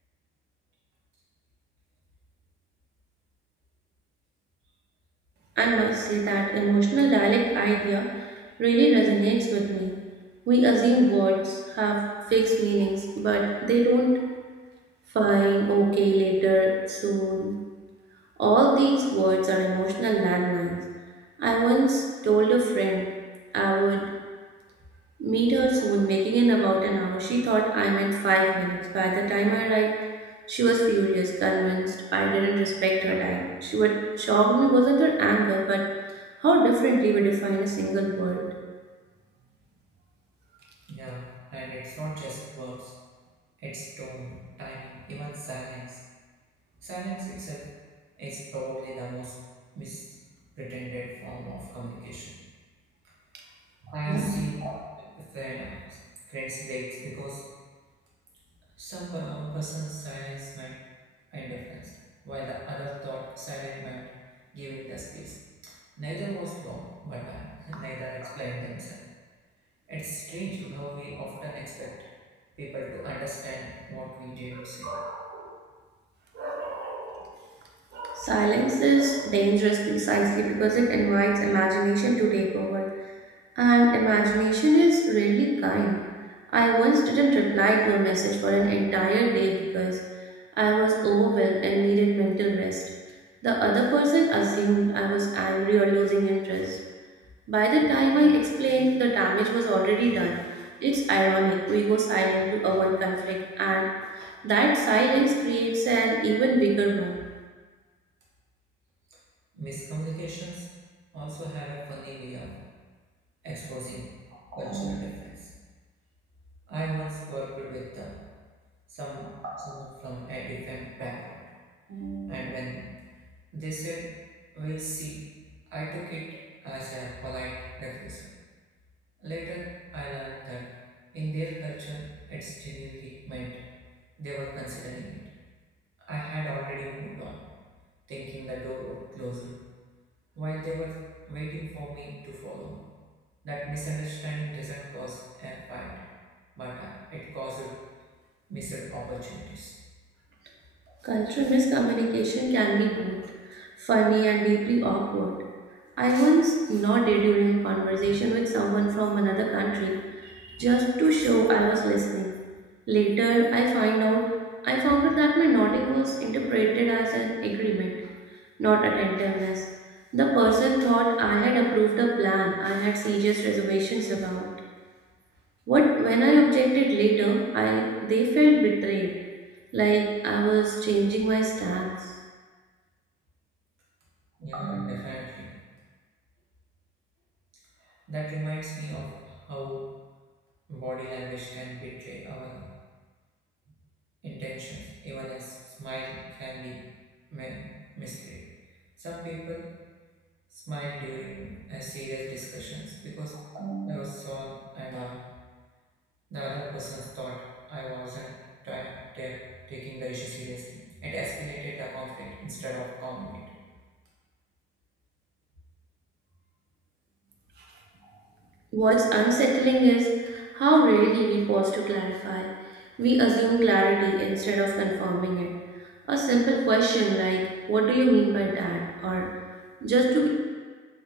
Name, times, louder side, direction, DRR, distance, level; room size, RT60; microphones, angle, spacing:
voice 1, 5.6-8.3 8.6-10.0 10.5-14.1 15.1-17.6 18.4-20.8 21.4-23.1 23.5-24.1 25.2-30.1 30.5-38.5 54.1-54.4 74.8-75.5 76.3-77.3 77.9-82.9 83.6-86.0 86.5-90.0 90.6-92.8 93.4-96.8 97.5-107.2 151.0-153.2 153.5-155.4 156.0-160.0 160.2-162.3 162.9-164.3 164.6-168.0 168.6-169.6 170.1-174.5 175.7-179.1 179.7-182.1 218.7-222.5 223.0-225.5 226.1-229.3 229.8-230.3, right 3 dB, 60° right, 1 dB, 0.6 m, -23 dB
voice 2, 40.9-42.9 43.6-46.0 46.8-47.7 48.2-49.4 49.7-50.2 50.6-52.4 53.4-53.5 53.9-56.0 56.3-57.4 58.8-60.8 61.3-61.9 62.2-65.4 65.6-69.0 69.9-72.0 72.6-74.9 109.1-109.2 109.5-110.7 111.1-112.5 113.4-115.5 116.7-118.2 118.9-121.4 121.9-122.8 123.5-124.0 124.5-125.2 125.7-128.3 129.2-130.7 131.1-133.6 134.2-135.2 136.1-137.4 138.1-139.6 140.3-141.0 141.2-142.8 143.4-145.9 146.6-147.8 148.5-149.7 150.9-151.0 184.4-185.5 187.8-189.9 190.7-192.7 194.2-196.8 197.3-198.4 199.0-199.7 200.5-205.2 206.3-208.4 208.6-209.4 209.7-213.4 218.0-218.2 223.5-223.6, right 2 dB, 80° right, -5 dB, 1.0 m, -37 dB
3.2 x 2.4 x 2.9 m, 1.5 s
cardioid pair, 90°, 20 cm